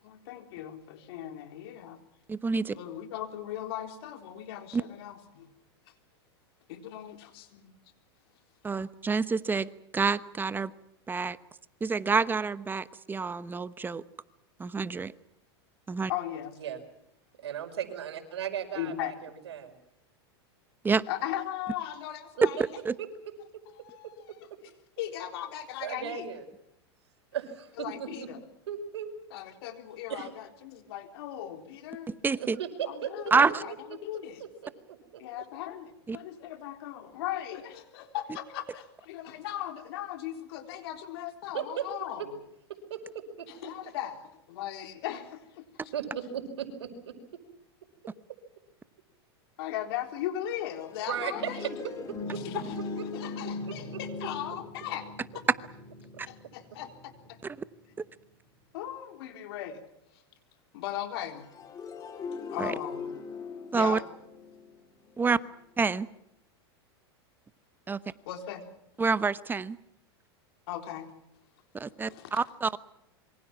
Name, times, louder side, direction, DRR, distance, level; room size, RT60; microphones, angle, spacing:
voice 1, 0.0-2.0 2.7-5.5 6.7-7.7 16.1-16.5 18.7-19.1 21.1-22.6 23.8-24.1 25.0-26.3 27.8-28.4 29.3-32.1 32.9-33.7 34.0-34.4 35.2-42.3 43.5-45.9 49.6-51.7 52.4-52.8 53.1-55.4 56.3-57.4 58.7-59.8 60.7-61.5 62.5-63.1 63.7-64.0 68.3-68.7 70.7-71.1 72.1-72.3, left 11 dB, 65° left, 6 dB, 3.9 m, -38 dB
voice 2, 2.3-2.8 4.7-4.8 8.6-10.7 11.1-11.4 11.8-14.0 14.6-15.1 15.9-16.1 20.8-21.0 22.4-22.5 22.8-22.9 32.1-32.6 33.3-33.6 36.1-36.2 56.2-56.3 57.4-57.6 58.0-58.1 62.6-62.7 63.7-64.0 65.2-65.4 65.8-66.1 67.9-68.0 69.0-69.8 71.7-72.8, right 4 dB, 15° right, 15 dB, 1.0 m, -27 dB
voice 3, 17.4-19.8 23.0-23.1 25.8-26.4 27.3-28.1 28.7-29.1 30.1-30.3 32.4-33.3 34.6-35.2 41.5-41.8 42.9-43.7 45.9-47.1 51.0-51.7 52.1-52.4 53.6-54.0, right 9 dB, 85° right, 4 dB, 5.4 m, -36 dB
sound 1, 50.5-58.1 61.3-65.4, left 4 dB, 25° left, 4.1 m, -40 dB
26.5 x 24.0 x 6.0 m, 0.83 s
hypercardioid pair, 120°, 14 cm